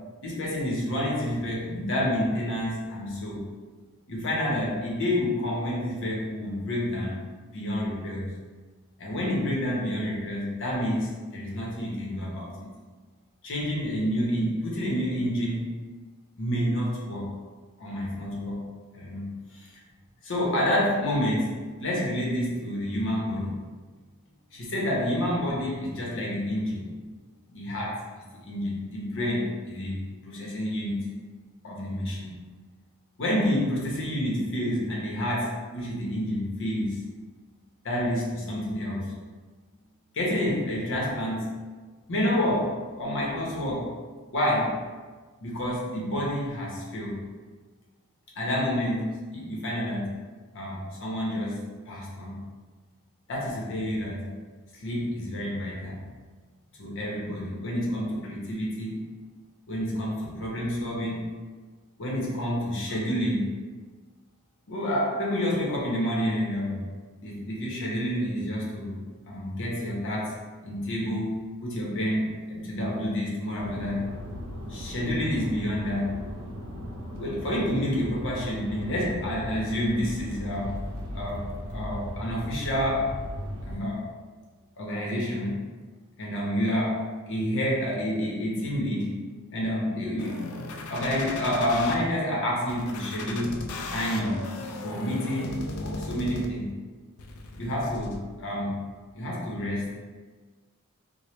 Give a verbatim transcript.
this person is running this vehicle without maintenance and so you find out that a day will come when this vehicle will break down beyond repairs. And when it breaks down beyond repairs, that means there is nothing you can do about it. Changing a new en- putting a new engine may not work or might not work. I don't know. So at that moment, let's relate this to the human body. She said that the human body is just like an engine. The heart is the engine. The brain is the processing unit of the machine. When the processing unit fails and the heart, which is the engine, fails, that leads to something else. Getting a transplant may not work or might not work. Why? Because the body has failed. At that moment, you you find out that um, someone just passed on. That is to tell you that sleep is very vital to everybody. When it comes to creativity, when it comes to problem solving, when it comes to scheduling. Well, uh, people just wake up in the morning and um, they, they feel scheduling is just to um, get your tasks in table, put your pen, uh, today I'll do this, tomorrow I'll do that. Scheduling is beyond that. Well, for you to make a proper scheduling, let's uh, assume this is uh, uh, uh, an official uh, organization, and um, you are a head, uh, a, a, a team lead, and um, the organi- uh, uh, managers are asking you to schedule time for meeting for so many things. You have to um, you have to rest.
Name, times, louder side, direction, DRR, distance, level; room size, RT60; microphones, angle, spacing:
voice 1, 0.2-3.4 4.1-7.2 7.5-8.3 9.0-12.7 13.4-15.6 16.4-17.3 17.8-18.6 18.9-19.7 20.2-21.5 21.8-23.6 24.5-26.9 27.5-28.0 28.4-31.0 31.6-32.3 33.2-37.0 37.8-39.2 40.1-41.4 42.1-42.7 43.0-43.9 44.3-44.7 45.4-47.2 48.4-50.1 50.5-51.6 51.9-52.4 53.3-54.3 54.7-56.0 56.8-59.0 59.7-61.2 62.0-63.5 64.7-66.8 67.2-68.9 69.3-70.3 70.6-71.3 71.6-74.0 74.7-76.1 77.2-80.7 81.1-81.4 81.7-83.0 83.7-84.0 84.8-85.6 86.2-87.0 87.3-89.1 89.5-90.4 90.9-93.5 93.9-94.4 94.8-96.7 97.6-98.7 99.1-99.8, equal, 60° left, -4 dB, 0.8 m, -29 dB
sound 1, 73.6-83.8, equal, 85° right, 0.5 m, -37 dB
sound 2, 90.2-91.9 92.7-96.7 97.2-98.2, left 3 dB, 80° left, 0.4 m, -37 dB
3.2 x 2.2 x 2.9 m, 1.4 s
head